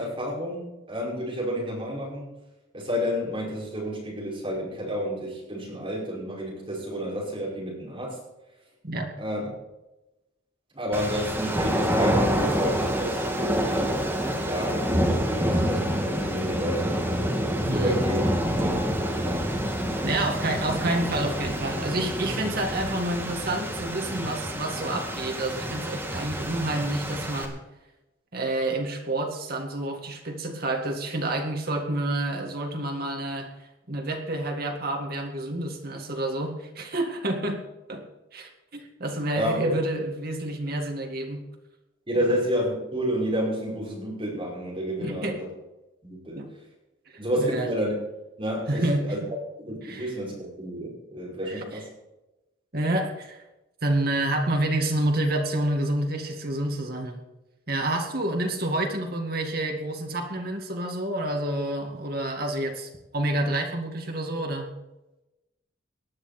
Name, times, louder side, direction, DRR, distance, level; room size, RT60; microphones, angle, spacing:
voice 1, 0.0-2.3 2.7-8.2 9.2-9.4 10.7-14.0 14.4-17.0 17.7-18.2 18.6-19.4 19.8-20.0 39.3-39.8 42.1-45.5 46.0-46.4 47.2-47.9 48.4-49.2 49.6-51.9, equal, 25° right, -4 dB, 5.8 m, -30 dB
sound 1, 10.9-27.5, equal, 10° right, 2.1 m, -27 dB
voice 2, 17.6-18.0 20.0-27.6 28.3-33.5 33.9-37.6 37.9-38.0 38.3-41.4 42.2-42.3 45.0-45.4 46.3-46.5 47.4-47.7 48.7-49.3 49.8-50.1 51.5-51.6 52.7-53.4 53.8-57.2 57.7-64.7, right 1 dB, 50° right, 3 dB, 2.1 m, -28 dB
18.5 x 11.5 x 4.4 m, 0.99 s
head